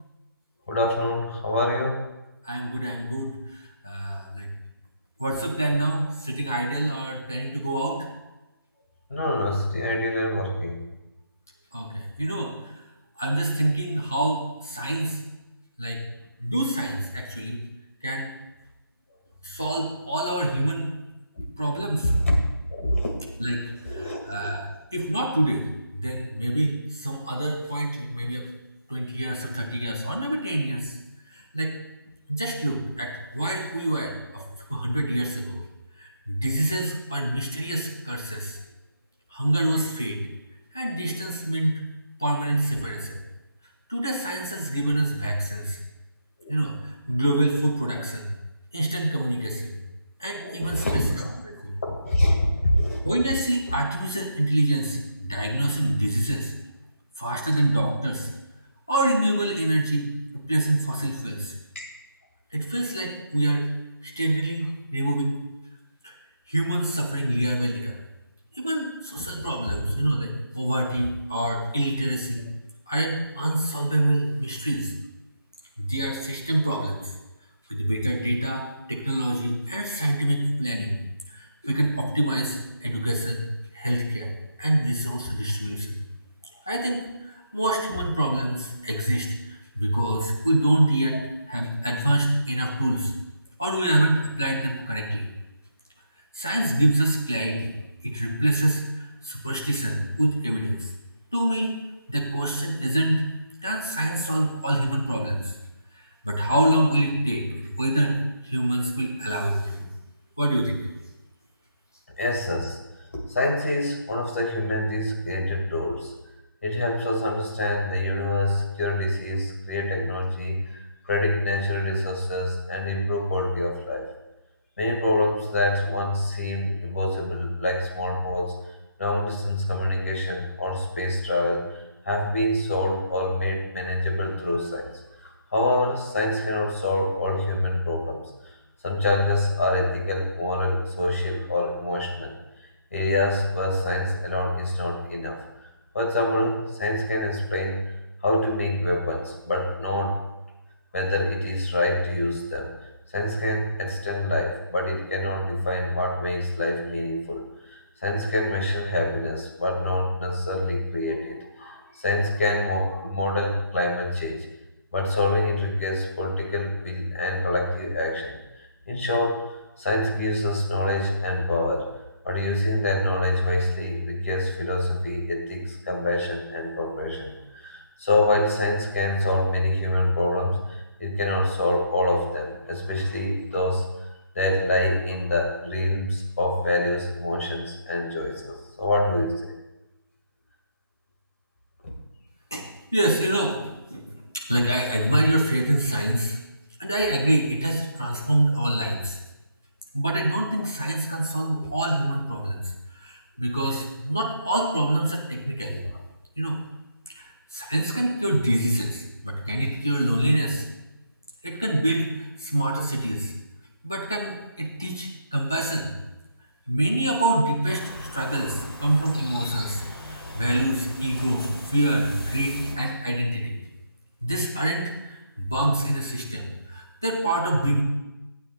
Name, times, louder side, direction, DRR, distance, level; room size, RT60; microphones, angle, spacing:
voice 1, 0.7-2.1 9.1-10.8 22.0-22.4 22.7-23.3 23.8-24.5 46.4-46.5 50.4-51.3 51.8-53.0 61.8-61.9 112.2-112.8 113.3-116.1 116.6-124.1 124.8-128.5 129.0-134.9 135.2-138.3 138.8-142.3 142.9-145.4 145.9-147.8 148.2-150.2 150.9-152.7 153.1-157.4 157.7-164.5 164.9-171.9 172.2-189.5 191.8-191.9, left 1 dB, 35° left, 0 dB, 2.3 m, -26 dB
voice 2, 2.4-4.5 5.2-8.1 11.7-12.5 13.2-15.2 15.8-16.0 16.4-17.6 18.0-18.3 19.4-20.9 21.6-22.0 23.4-24.6 24.9-28.5 28.9-30.9 31.3-31.7 32.3-34.4 34.7-35.6 36.0-38.6 39.3-40.2 40.7-41.8 42.2-43.2 43.9-45.8 46.5-48.3 48.7-49.8 50.2-51.1 51.6-51.8 53.0-56.5 57.2-58.3 58.9-61.5 62.5-63.7 64.0-65.4 66.0-66.2 66.5-68.0 68.5-72.5 72.9-74.9 75.8-77.0 77.7-81.0 81.3-83.5 83.7-84.3 84.6-86.0 86.7-91.2 91.5-93.1 93.6-95.2 96.3-97.7 98.0-100.9 101.3-101.7 102.1-103.2 103.6-105.5 106.2-108.1 108.4-109.9 110.4-110.9 192.5-192.7 192.9-194.0 194.3-196.4 196.8-199.2 199.9-205.8 206.4-206.6 207.1-210.6 211.4-213.3 213.8-215.9 216.7-219.8 220.1-221.4 221.7-223.6 224.2-227.8, right 1 dB, 5° left, -3 dB, 0.4 m, -26 dB
sound 1, 217.7-222.8, left 1 dB, 80° left, 2.0 m, -37 dB
15.5 x 8.9 x 2.5 m, 1.0 s
figure-of-eight pair, 165°, 12 cm